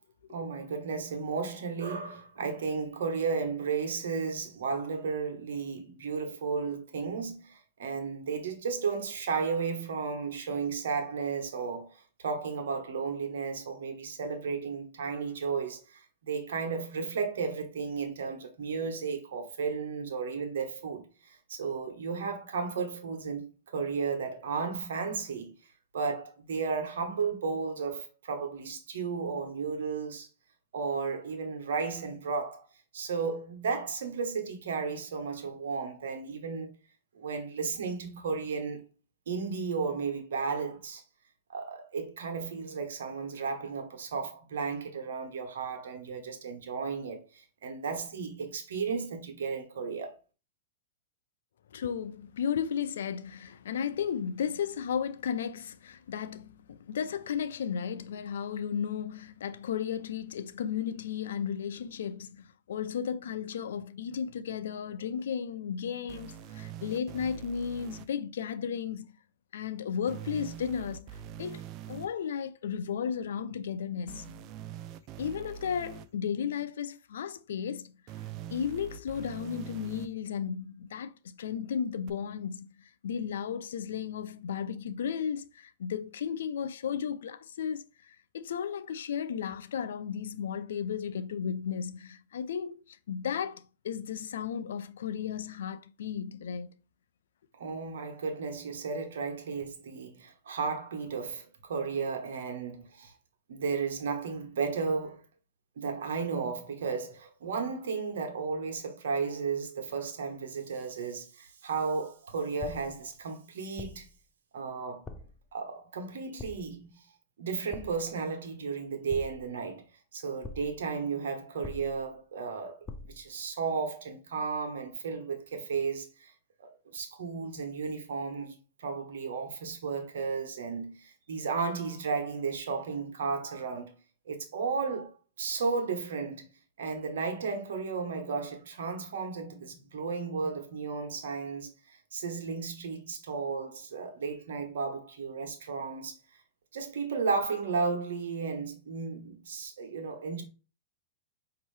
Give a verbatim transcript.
Oh my goodness, emotionally, I think Korea embraces vulnerably beautiful things and they ju- just don't shy away from showing sadness or talking about loneliness or maybe celebrating tiny joys. They kind of reflect everything in terms of music or films or even their food. So you have comfort foods in Korea that aren't fancy, but they are humble bowls of probably stew or noodles or even rice and broth. So that simplicity carries so much of warmth. And even when listening to Korean indie or maybe ballads, uh, it kind of feels like someone's wrapping up a soft blanket around your heart and you're just enjoying it. And that's the experience that you get in Korea. True, beautifully said. And I think this is how it connects that there's a connection, right? Where how you know that Korea treats its community and relationships, also the culture of eating together, drinking, games, late night meals, big gatherings, and workplace dinners. It all like revolves around togetherness. Even if their daily life is fast paced, evenings slow down into meals and that strengthened the bonds. The loud sizzling of barbecue grills, the clinking of shojo glasses, it's all like a shared laughter around these small tables you get to witness. I think that is the sound of Korea's heartbeat, right? Oh my goodness, you said it rightly. It's the heartbeat of Korea, and there is nothing better that I know of because one thing that always surprises the first time visitors is how Korea has this complete, uh, uh, completely different personality during the day and the night. So, daytime you have Korea, uh, which is soft and calm and filled with cafes, schools and uniforms, probably office workers, and these aunties dragging their shopping carts around. It's all so different. And the nighttime Korea, oh my gosh, it transforms into this glowing world of neon signs, sizzling street stalls, uh, late night barbecue restaurants, just people laughing loudly and, mm, s- you know, enjoying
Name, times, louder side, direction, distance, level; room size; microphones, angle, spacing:
voice 1, 0.3-25.5 25.9-30.3 30.7-32.6 32.9-36.7 37.1-38.8 39.3-41.0 41.5-50.2 97.6-103.1 103.5-105.2 105.8-114.1 114.5-115.1 115.5-117.0 117.4-126.3 126.6-133.9 134.3-135.1 135.4-136.5 136.8-146.2 146.7-150.4, right 5 dB, 80° right, 1.1 m, -34 dB
voice 2, 51.7-69.1 69.5-71.6 71.9-74.4 75.2-77.9 78.5-82.6 83.0-96.7, left 7 dB, 80° left, 0.4 m, -34 dB
sound 1, 66.1-68.1 70.1-72.1 74.1-76.1 78.1-80.1 82.1-82.2, right 9 dB, 40° right, 0.3 m, -43 dB
sound 2, 112.6-113.1 113.8-114.2 115.0-115.4 116.4-116.8 117.7-118.1 119.1-119.7 120.4-120.9 121.6-122.2 122.9-123.3, left 3 dB, 15° left, 0.5 m, -44 dB
5.2 x 2.9 x 3.2 m
hypercardioid pair, 135°, 0 cm